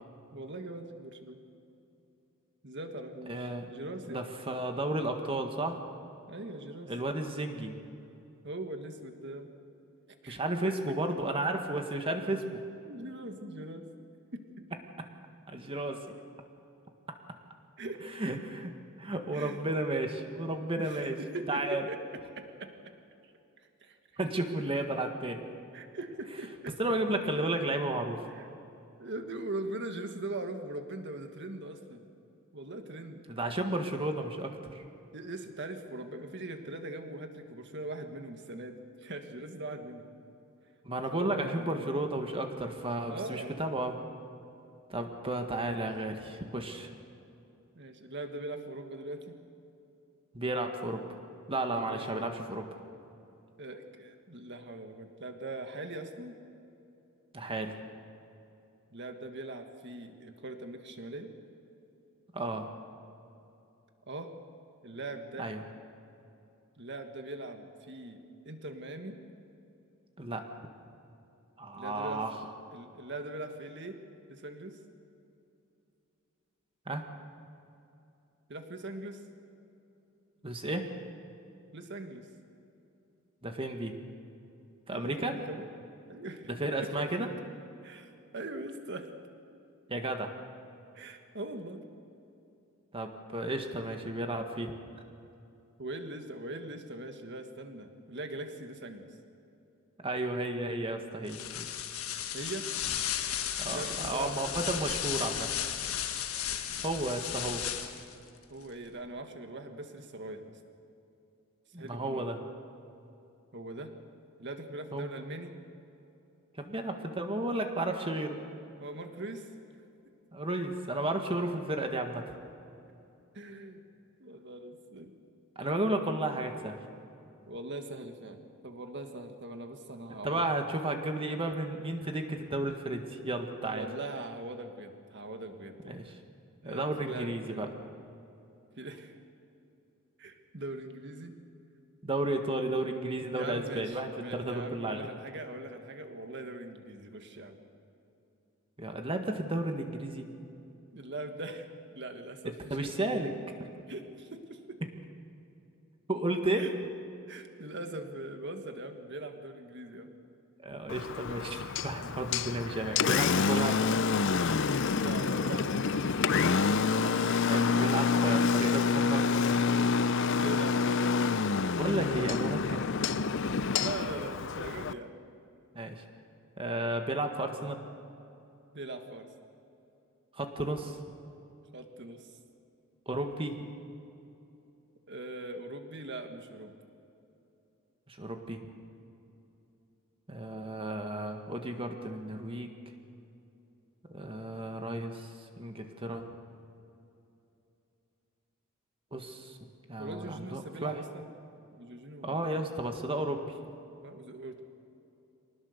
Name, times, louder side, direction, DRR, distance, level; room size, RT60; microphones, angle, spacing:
voice 1, 0.3-1.4 2.6-4.3 6.3-6.9 8.4-9.5 10.2-10.4 10.6-10.7 12.9-13.8 14.3-14.4 17.8-18.0 19.3-19.6 20.7-22.0 22.3-22.7 23.2-23.3 23.8-24.0 25.7-26.8 28.3-28.5 29.0-32.0 32.5-33.2 35.1-40.1 41.1-42.1 43.1-43.6 47.7-49.4 51.9-52.2 53.6-56.3 58.9-61.3 64.1-64.3 64.8-65.5 66.8-69.2 71.7-72.2 72.7-74.0 74.3-74.8 78.5-79.2 81.7-82.3 84.9-85.7 86.1-86.5 86.8-87.3 87.8-89.1 90.9-91.8 95.8-99.1 102.3-102.7 103.7-104.6 108.5-110.6 111.8-112.3 113.5-113.9 114.4-115.5 118.8-119.5 123.3-123.8 124.2-125.1 127.5-130.6 133.7-136.2 136.6-137.7 138.8-139.2 140.2-141.3 143.3-147.6 150.9-152.8 153.9-154.8 156.5-156.7 157.3-160.1 162.5-162.6 163.1-163.2 163.6-163.8 164.5-166.0 170.3-171.4 173.7-175.1 178.7-179.3 181.7-182.3 185.1-186.7 200.0-201.3 201.7-202.5 203.2-203.5 204.0-204.6, right 2 dB, 55° right, 6 dB, 1.7 m, -41 dB
voice 2, 3.3-3.7 4.1-5.8 6.9-7.7 10.3-12.6 15.5-16.1 18.2-21.2 21.5-21.8 24.2-25.5 26.8-28.3 33.3-34.8 40.8-44.0 44.9-46.9 50.3-51.0 51.5-52.6 57.3-57.7 62.3-62.7 65.4-65.6 70.2-70.4 71.6-72.4 76.9-77.1 80.4-80.9 83.4-84.0 84.9-85.4 86.5-87.3 89.9-90.3 92.9-94.7 100.0-101.7 103.6-105.5 106.8-107.7 111.7-112.4 114.9-115.1 116.6-118.4 120.3-122.2 125.5-126.8 130.2-133.9 135.9-136.0 136.6-137.7 142.0-145.1 148.8-150.3 152.7-153.3 153.6-153.7 156.1-156.7 160.6-163.8 167.3-169.3 171.8-172.8 175.7-176.0 176.6-177.8 180.3-181.0 183.1-183.6 188.1-188.6 190.3-192.7 194.1-195.3 195.6-196.3 199.1-199.6 199.9-201.0 202.2-203.4, right 1 dB, 25° right, 5 dB, 1.7 m, -33 dB
sound 1, 101.3-108.1, left 9 dB, 85° left, 1.5 m, -35 dB
Engine, 160.9-174.9, left 5 dB, 60° left, 0.6 m, -28 dB
24.5 x 19.0 x 6.7 m, 2.7 s
head